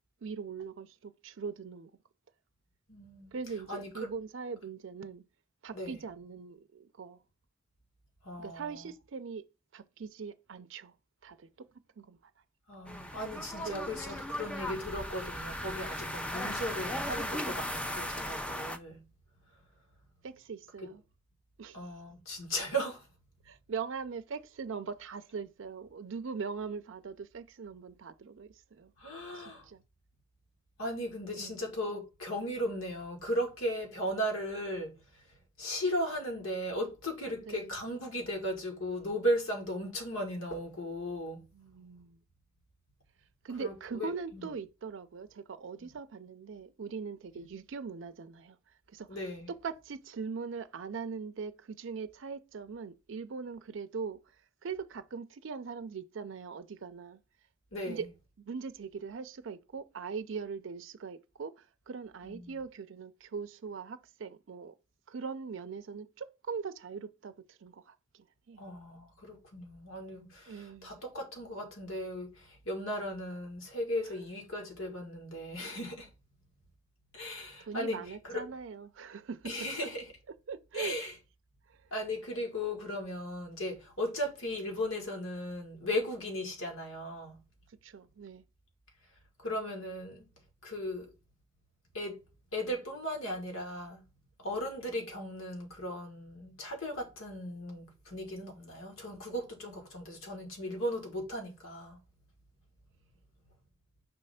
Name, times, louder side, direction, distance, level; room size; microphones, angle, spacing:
voice 1, 0.2-1.9 3.3-5.2 5.6-7.2 8.4-9.4 9.7-10.9 11.2-11.7 12.0-12.2 13.6-14.2 20.2-21.0 21.6-21.9 23.5-28.9 29.3-29.8 31.4-31.6 37.4-37.8 41.5-42.2 43.4-48.6 48.9-54.2 54.6-57.2 57.8-58.1 58.4-64.7 65.1-68.6 70.5-70.9 74.0-74.2 77.6-79.9 80.3-81.1 87.8-88.4, right 5 dB, 65° right, 0.5 m, -41 dB
voice 2, 2.9-3.3 3.7-4.1 5.7-6.0 8.2-8.8 12.7-19.1 20.8-20.9 21.7-23.1 29.0-29.7 30.8-35.0 35.6-41.5 43.6-44.5 49.1-49.5 57.7-58.0 62.2-62.5 68.6-76.1 77.1-78.4 79.4-80.0 80.7-81.1 81.9-87.4 89.4-90.3 90.6-91.1 91.9-92.3 92.5-94.0 94.4-102.0, equal, 90° left, 2.1 m, -36 dB
sound 1, 12.9-18.8, equal, 5° left, 0.4 m, -37 dB
5.5 x 3.3 x 5.5 m
head